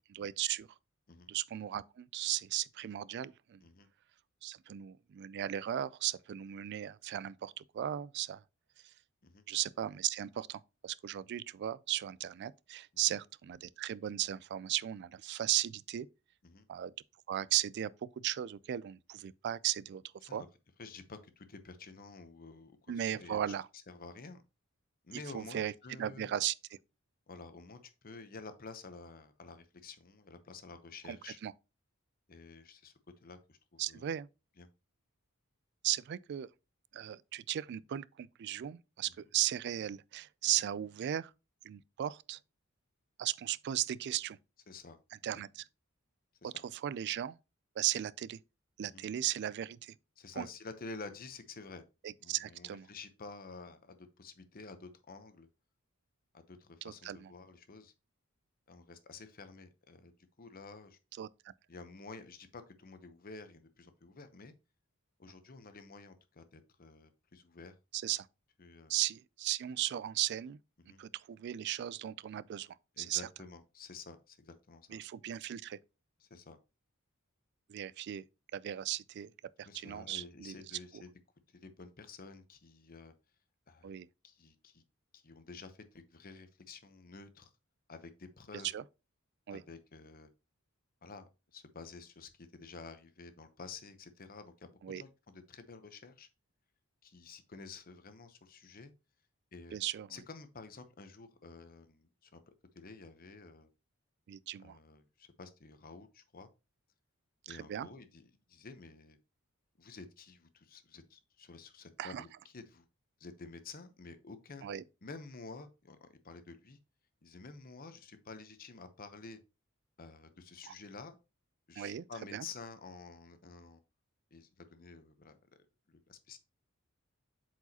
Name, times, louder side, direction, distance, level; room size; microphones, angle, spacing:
voice 1, 0.1-0.7 1.3-3.6 4.4-8.4 8.8-8.9 9.5-16.1 16.7-16.9 17.3-20.4 22.9-23.7 25.3-25.7 26.0-26.5 31.0-31.2 31.4-31.5 33.8-34.3 35.8-36.5 36.9-41.3 41.6-42.4 43.2-44.4 45.2-45.6 46.4-47.4 47.8-48.4 48.8-49.9 50.3-50.5 52.0-52.9 56.8-57.3 61.2-61.5 67.9-68.3 68.9-70.6 71.0-73.2 74.9-75.8 77.7-78.2 78.5-79.3 79.6-80.5 83.8-84.1 88.7-88.8 89.5-89.6 94.8-95.0 99.7-100.1 104.3-104.8 107.5-107.9 112.0-112.2 114.6-114.8 120.7-120.8 121.8-122.1 122.3-122.5, right 12 dB, 50° right, 0.3 m, -36 dB
voice 2, 20.8-23.6 23.9-24.4 25.0-26.3 27.3-31.4 32.3-32.9 33.2-34.1 34.6-34.7 39.1-39.2 44.7-45.0 45.3-45.4 46.4-46.5 48.8-49.0 50.2-51.8 52.2-55.5 56.3-57.9 58.7-61.0 61.7-64.5 65.2-67.7 68.6-68.9 70.9-71.0 73.0-75.0 76.2-76.6 79.7-81.1 81.5-83.1 83.7-84.0 84.2-84.8 85.1-87.5 87.9-88.7 89.5-90.3 91.0-96.3 97.0-98.9 99.5-99.8 100.1-102.4 102.7-103.7 104.6-106.5 107.5-109.2 109.8-112.9 113.2-114.7 115.0-116.8 117.2-119.4 120.0-121.2 121.7-123.8 124.3-125.4 125.9-126.4, left 4 dB, 45° left, 0.8 m, -50 dB
7.9 x 4.7 x 2.8 m
head